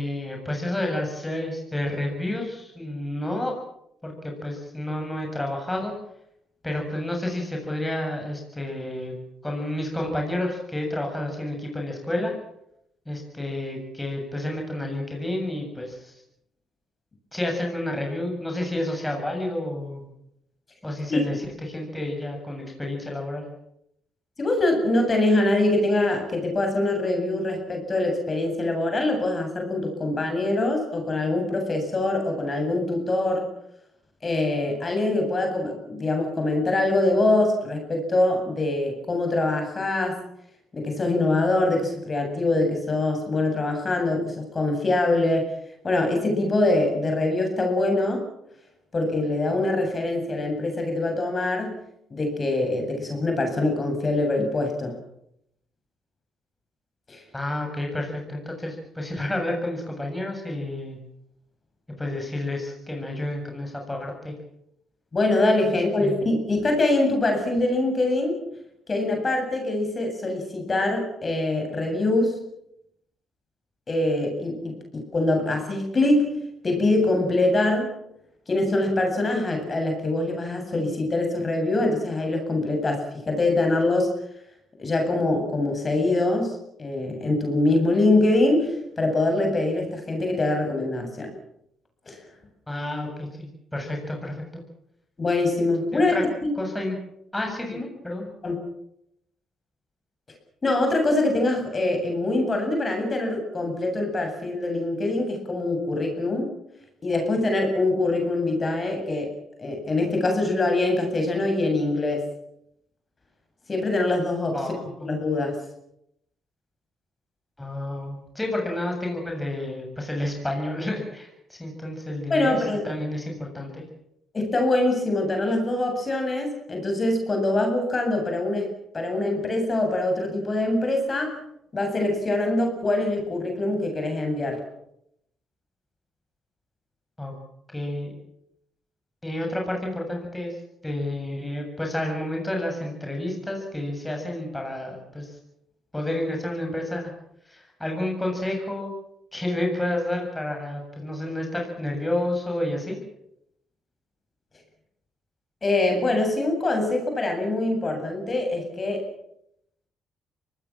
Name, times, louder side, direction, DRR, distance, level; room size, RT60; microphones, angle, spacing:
voice 1, 0.0-3.5 4.0-5.9 6.6-9.1 9.4-12.3 13.1-16.1 17.3-20.0 20.8-23.5 57.3-61.0 62.0-64.3 65.7-66.2 92.7-94.4 96.1-96.2 96.6-97.0 97.3-98.3 114.5-115.1 117.6-123.8 137.2-137.3 137.7-138.2 139.2-140.6 140.8-145.4 145.9-147.1 147.5-148.9 149.3-153.0, left 1 dB, 10° left, 1 dB, 7.5 m, -30 dB
voice 2, 24.4-33.5 34.2-40.2 40.7-45.5 45.8-48.2 48.9-51.8 52.1-55.0 57.1-57.2 65.1-68.4 68.9-72.4 73.9-77.9 78.5-84.1 84.8-91.3 92.1-92.2 95.2-96.1 96.4-96.6 98.4-98.5 100.6-106.5 107.0-112.3 113.7-114.6 115.0-115.6 122.3-122.8 124.3-128.7 128.9-131.4 131.7-134.6 155.6-159.1, left 2 dB, 30° left, 4 dB, 8.0 m, -24 dB
24.5 x 19.5 x 7.5 m, 0.77 s
cardioid pair, 90°, 0 cm